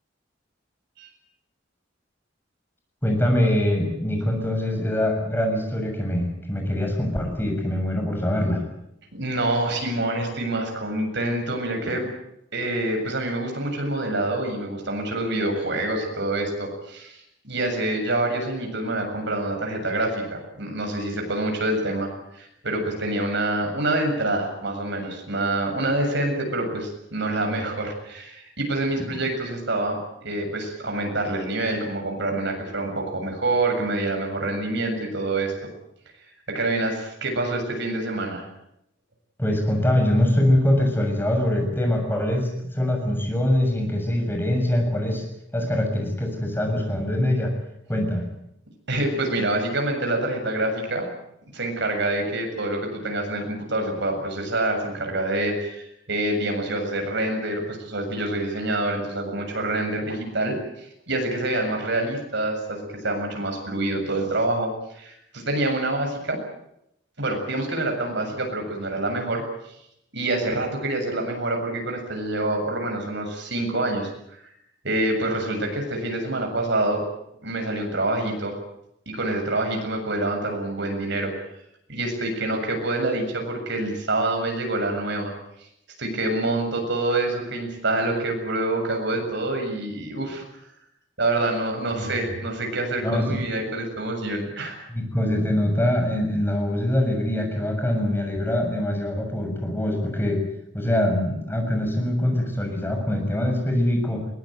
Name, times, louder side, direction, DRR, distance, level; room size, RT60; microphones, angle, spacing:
voice 1, 3.0-8.6 39.4-45.2 45.5-47.5 47.9-48.3 93.0-93.4 94.9-100.4 100.7-104.2, left 1 dB, 10° left, 3 dB, 7.0 m, -23 dB
voice 2, 9.1-12.1 12.5-30.0 30.2-35.5 36.5-38.5 48.9-51.1 51.5-66.4 67.2-69.4 70.1-74.5 74.8-77.0 77.4-78.6 79.1-81.3 81.9-85.3 86.0-90.4 91.2-94.7, right 2 dB, 65° right, 3 dB, 7.4 m, -26 dB
22.0 x 20.0 x 9.4 m, 0.78 s
head